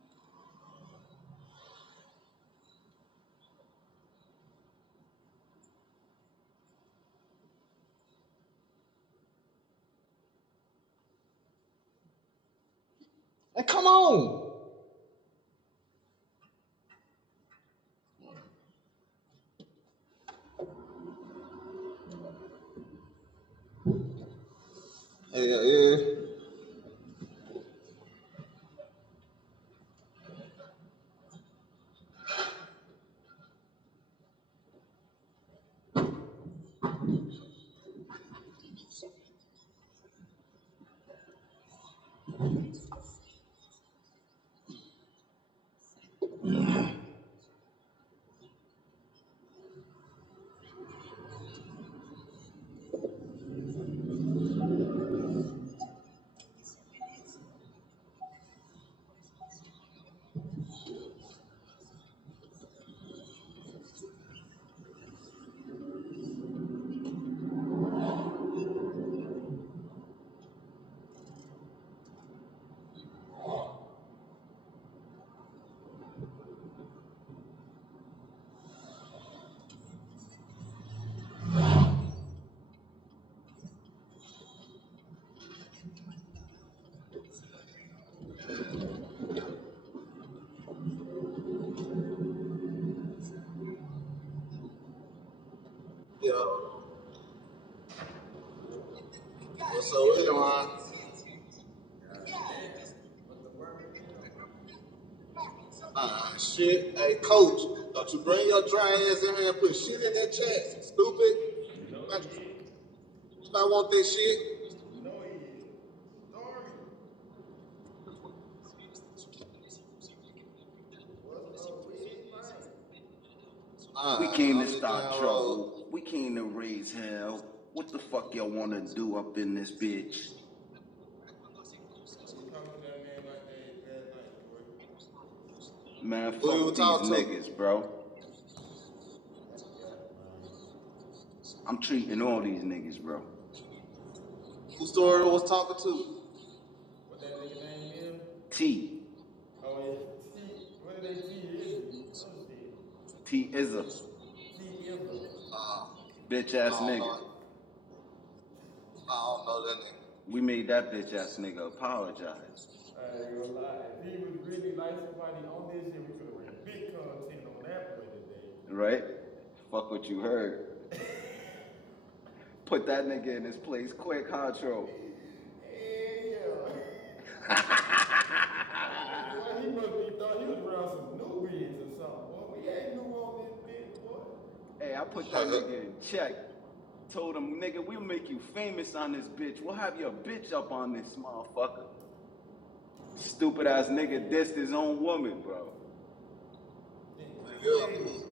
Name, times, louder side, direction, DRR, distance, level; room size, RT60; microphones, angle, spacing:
voice 1, 13.7-14.3 23.9-24.0 25.3-26.0 32.3-32.5 36.0-36.1 36.8-37.2 42.4-42.6 46.4-46.9 53.5-55.5 66.5-69.6 73.4-73.6 81.4-82.0 88.5-88.9 89.3-89.4 90.8-90.9 91.2-93.1 96.2-96.6 99.6-100.6 102.3-102.5 105.4-105.5 106.0-107.5 107.9-110.6 111.0-111.3 112.1-112.2 113.5-114.4 124.0-125.6 136.4-137.2 144.8-146.0 155.5-155.8 156.7-157.2 159.1-159.7 185.3-185.6 197.6-197.9, right 3 dB, 25° right, 9 dB, 2.2 m, -27 dB
voice 2, 98.5-98.9 100.7-101.1 102.0-102.8 103.2-104.7 111.7-112.6 114.8-115.8 116.3-116.8 121.2-122.7 132.2-134.7 139.4-140.5 147.1-148.2 149.6-152.7 154.5-155.3 157.4-157.5 158.5-159.3 159.8-159.9 162.9-168.5 170.9-172.0 174.9-177.3 178.8-184.3 193.9-194.4 197.1-198.1, right 2 dB, 80° right, 3 dB, 7.4 m, -42 dB
voice 3, 124.2-125.6 125.9-127.4 127.7-130.3 136.0-137.9 141.7-143.3 148.5-148.8 153.3-153.8 156.2-157.1 160.3-162.5 168.7-169.0 169.7-170.6 172.7-174.9 177.2-179.6 184.8-186.3 187.1-191.8 193.2-195.7, left 2 dB, 10° left, 3 dB, 2.7 m, -33 dB
27.5 x 11.0 x 8.5 m, 1.4 s
cardioid pair, 90°, 20 cm